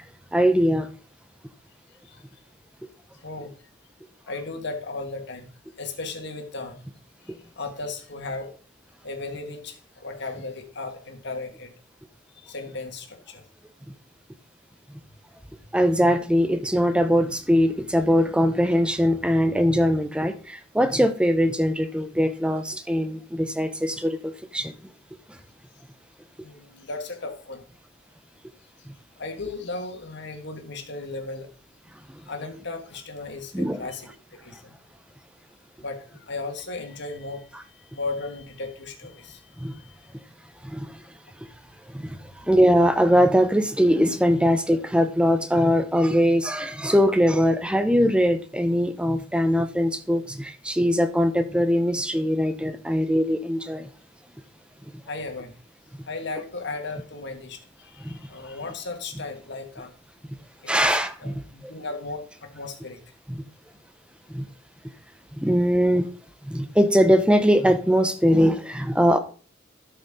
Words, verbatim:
idea. Oh, I do that all the time, especially with uh, authors who have a very rich vocabulary or intricate sentence structure. Exactly. It's not about speed, it's about comprehension and enjoyment, right? What's your favorite genre to get lost in besides historical fiction? Mm, that's a tough one. I do love a good mystery level. Agatha Christie is a classic citizen, but I also enjoy more modern detective stories. Yeah, Agatha Christie is fantastic. Her plots are always so clever. Have you read any of Tana Friend's books? She is a contemporary mystery writer I really enjoy. I haven't. I like to add her to my list. Uh, what's her style like? Uh, it is uh, thinking are more atmospheric. Mm, it's a definitely atmospheric. Uh,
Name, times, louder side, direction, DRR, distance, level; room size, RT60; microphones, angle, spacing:
voice 1, 0.3-0.9 7.3-7.4 15.7-24.7 33.5-33.8 39.6-39.7 40.6-41.0 41.9-53.9 58.0-58.1 60.7-61.3 63.3-63.4 64.3-64.5 65.3-66.1 66.4-69.2, equal, 5° right, 9 dB, 0.8 m, -21 dB
voice 2, 4.3-5.5 5.8-6.8 7.2-8.5 9.0-11.7 12.4-13.4 26.4-27.7 29.2-31.5 32.3-34.1 34.4-34.7 35.8-39.9 55.1-55.5 56.1-59.9 60.6-63.0, left 3 dB, 60° left, 4 dB, 1.9 m, -36 dB
12.5 x 6.6 x 3.7 m, 0.39 s
head